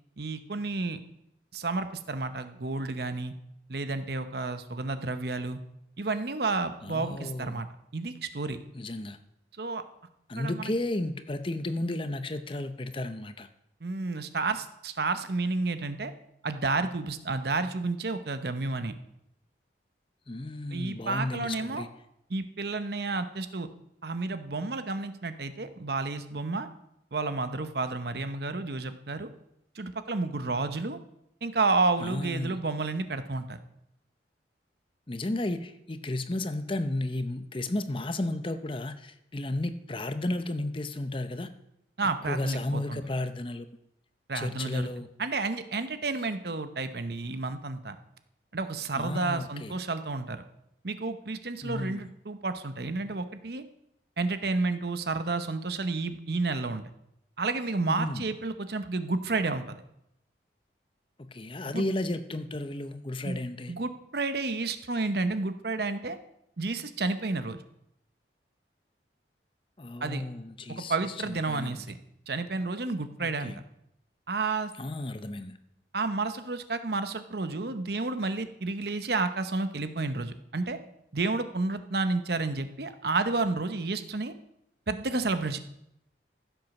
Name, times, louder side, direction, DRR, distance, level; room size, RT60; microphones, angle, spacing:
voice 1, 0.2-1.0 1.5-3.3 3.7-5.6 6.0-7.7 7.9-8.6 9.6-9.8 10.4-10.7 13.8-16.1 16.4-19.0 20.7-21.8 22.3-23.7 24.0-26.7 27.1-29.3 29.7-31.0 31.4-33.6 42.0-43.0 44.3-44.9 45.2-48.0 48.5-50.4 50.8-53.6 54.2-56.8 57.4-59.8 61.7-61.8 63.2-63.4 63.7-66.2 66.6-67.6 70.0-70.2 70.7-72.0 72.3-73.5 74.3-74.7 75.9-80.8 81.1-84.3 84.9-85.6, right 3 dB, 60° right, 10 dB, 0.9 m, -31 dB
voice 2, 6.8-7.6 8.7-9.2 10.3-13.5 20.3-21.9 32.0-32.6 35.1-41.5 42.3-43.6 44.3-45.1 48.9-49.8 51.6-52.0 57.9-58.2 61.2-63.7 69.8-70.9 71.3-71.7 73.2-73.6 74.8-75.6, left 1 dB, 30° left, 10 dB, 0.7 m, -33 dB
15.0 x 8.0 x 6.0 m, 0.80 s
head